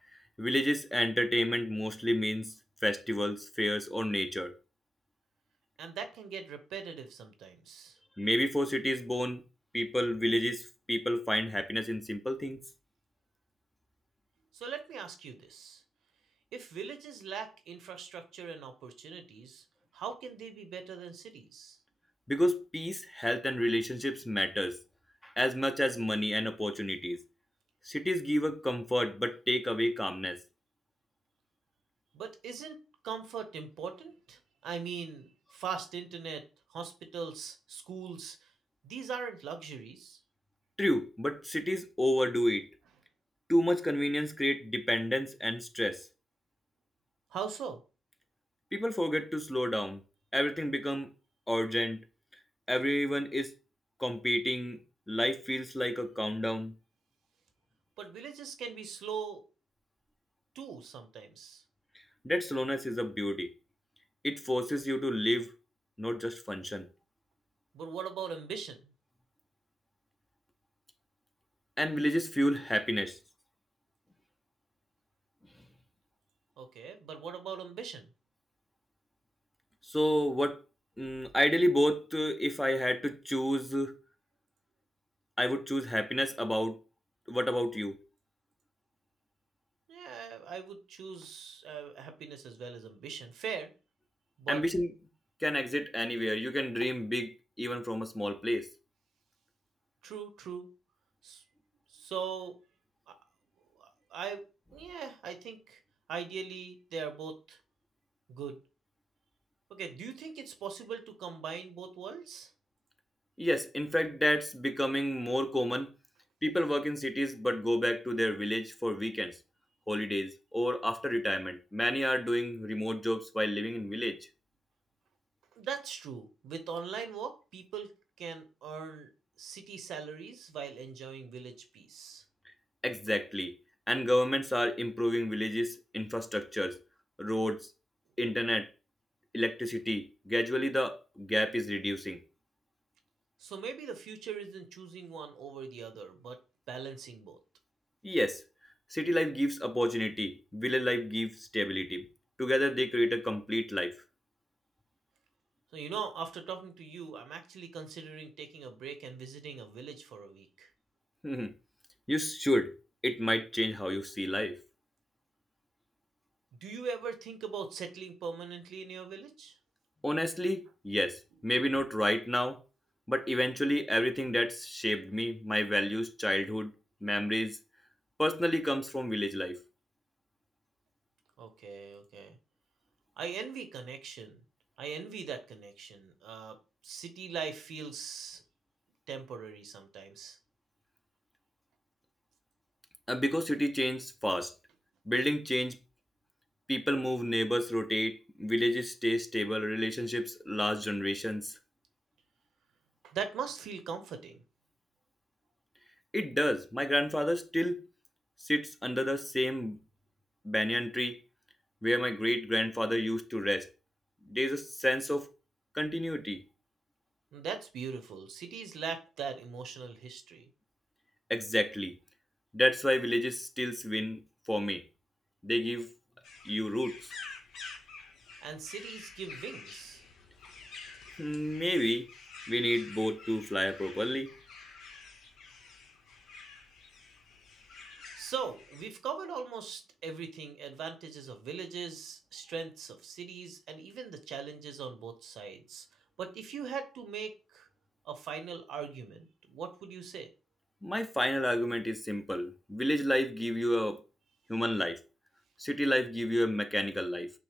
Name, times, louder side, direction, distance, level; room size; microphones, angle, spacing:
voice 1, 0.4-2.5 2.8-4.5 8.2-9.4 9.7-12.6 22.3-24.8 25.2-27.2 27.8-30.4 40.8-42.7 43.5-46.0 48.7-50.0 50.3-51.1 51.5-52.0 52.7-53.5 54.0-54.8 55.1-56.7 62.2-63.5 64.2-65.5 66.0-66.9 71.8-73.2 79.9-80.6 81.0-83.9 85.4-86.8 87.3-88.0 94.5-94.9 95.4-98.7 113.4-115.9 116.4-119.4 119.9-124.2 132.8-133.5 133.9-136.8 137.2-137.7 138.2-138.7 139.3-142.2 148.0-148.4 148.9-152.0 152.4-153.9 161.2-161.5 162.1-162.7 163.0-164.6 170.0-172.6 173.1-176.7 177.0-177.6 178.2-179.6 193.1-194.5 195.1-195.8 196.7-201.5 206.1-207.8 208.4-209.8 210.4-211.2 211.8-213.7 214.3-215.3 215.7-216.4 221.3-221.9 222.5-224.2 224.5-224.8 225.4-225.9 226.4-227.1 231.2-232.0 232.5-234.3 250.8-254.0 254.5-255.0 255.6-257.3, equal, 10° left, 0.5 m, -30 dB
voice 2, 5.8-8.0 14.5-15.8 16.5-19.6 19.9-21.8 32.1-32.8 33.0-36.4 36.7-38.5 38.8-40.2 47.3-47.8 58.0-59.4 60.5-61.6 67.7-68.8 76.6-78.1 89.9-93.7 94.4-94.6 100.0-100.7 101.2-101.4 101.9-102.5 103.1-103.2 103.7-104.4 104.7-105.8 106.1-107.6 108.3-108.6 109.7-112.5 125.6-127.9 128.2-129.1 129.4-132.2 143.4-146.4 146.7-147.4 155.7-160.7 166.6-169.5 181.4-182.4 183.2-184.4 184.8-186.6 186.8-188.4 189.1-190.4 203.0-204.4 217.3-220.4 228.4-230.1 238.1-245.9 246.2-247.7 248.0-250.3, right 6 dB, 75° right, 0.7 m, -41 dB
sound 1, 226.2-238.8, left 4 dB, 80° left, 0.9 m, -49 dB
5.9 x 2.0 x 3.3 m
cardioid pair, 100°, 0 cm